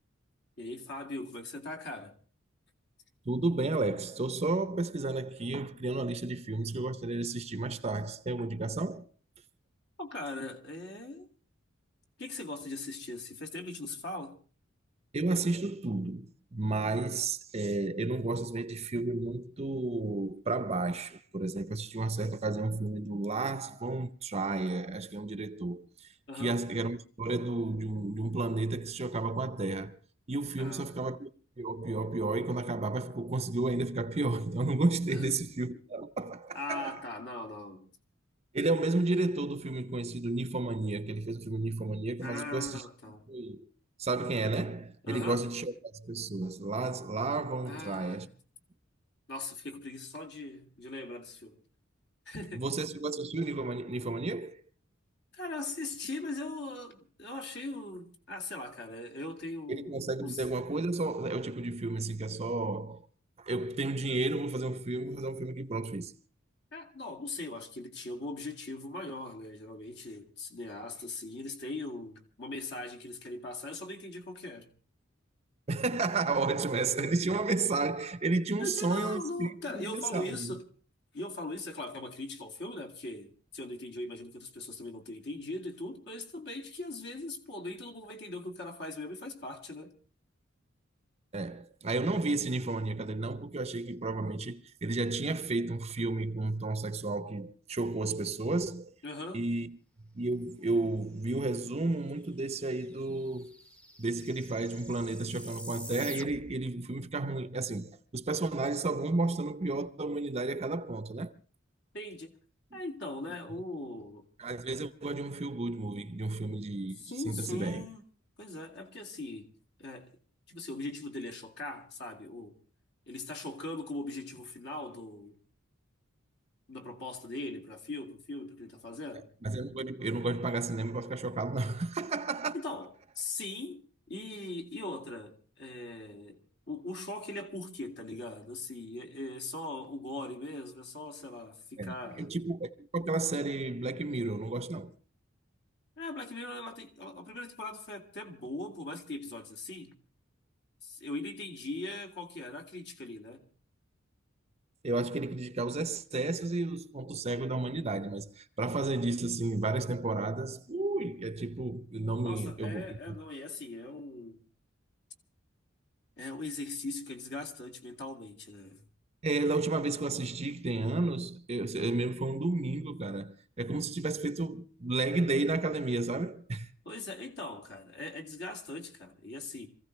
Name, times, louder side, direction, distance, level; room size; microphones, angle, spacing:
voice 1, 0.6-2.2 10.0-11.3 12.2-14.4 26.3-26.6 30.6-30.9 35.1-35.3 36.5-37.9 42.2-43.3 45.0-45.5 47.7-48.3 49.3-51.6 52.3-52.6 55.3-60.4 66.7-74.7 78.6-80.7 81.1-89.9 99.0-99.5 111.9-112.4 112.7-114.3 117.0-118.0 118.4-119.5 119.8-120.1 120.5-122.6 123.1-125.4 126.7-129.3 132.5-142.3 146.0-149.9 150.8-153.4 162.2-164.4 166.2-168.8 176.8-179.7, left 2 dB, 55° left, 2.3 m, -40 dB
voice 2, 3.3-9.1 15.1-30.0 30.3-31.3 31.6-37.0 38.5-42.8 43.3-43.7 44.0-45.7 46.0-48.3 52.5-54.6 59.7-63.0 63.4-66.1 75.7-80.6 91.3-98.9 99.3-99.8 100.1-103.6 104.0-111.3 114.4-117.9 129.4-132.5 141.8-144.9 154.8-163.0 169.2-176.7, right 2 dB, 30° right, 0.7 m, -32 dB
sound 1, 102.2-102.3 102.5-106.7, equal, 5° left, 0.9 m, -47 dB
26.5 x 15.5 x 3.2 m
head